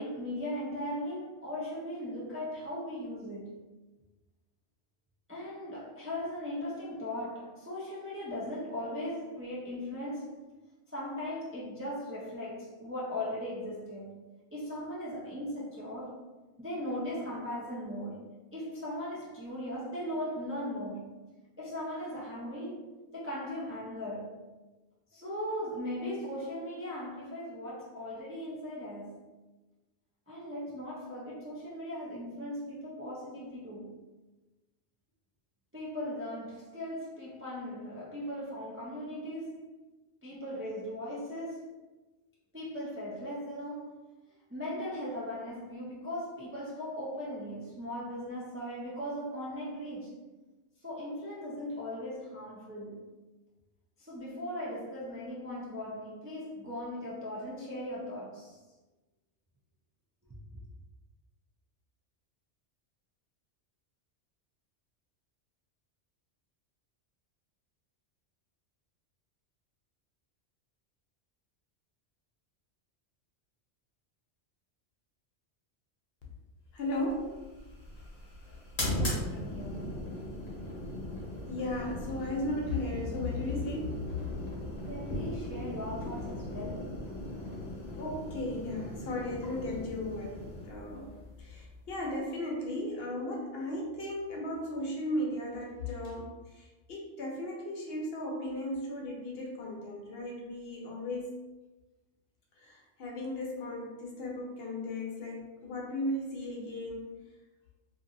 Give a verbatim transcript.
media entirely, or should we look at how we use it? And here is an interesting thought. Social media doesn't always create influence. Sometimes it just reflects what already existed. If someone is insecure, they notice comparison more. If someone is curious, they learn, learn more. If someone is angry, they consume anger. So maybe social media amplifies what's already inside us. And let's not forget, social media has influenced people positively too. People learned skills, people, uh, people found communities, people raised voices, people felt less alone. Mental health awareness grew because people spoke openly. Small business survived because of online reach. So influence isn't always harmful. So before I discuss many points about me, please go on with your thoughts and share your thoughts. Hello? Yeah, so I was not clear. So what did you say? Yeah, please share your thoughts as well. Okay, yeah. Sorry, I didn't get you. But, uh, yeah, definitely. Uh, what I think about social media that uh, it definitely shapes our opinions through repeated content, right? We always having this con this type of context, like what we will see again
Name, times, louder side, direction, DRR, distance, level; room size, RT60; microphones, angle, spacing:
voice 1, 0.0-3.6 5.3-10.4 10.9-14.2 14.5-16.2 16.6-21.1 21.6-24.4 25.1-29.3 30.3-33.9 35.7-39.6 40.2-41.7 42.5-43.9 44.5-50.1 50.8-53.1 54.0-58.6 78.8-80.2 84.8-87.0, left 1 dB, 20° right, -7 dB, 0.3 m, -38 dB
voice 2, 76.7-77.4 81.5-84.0 86.0-86.1 88.0-91.1 91.4-101.4 102.6-107.2, left 1 dB, 65° left, -1 dB, 0.8 m, -36 dB
sound 1, 76.9-92.2, left 1 dB, 50° left, 1.1 m, -39 dB
2.7 x 2.5 x 2.5 m, 1.2 s
omnidirectional pair, 1.2 m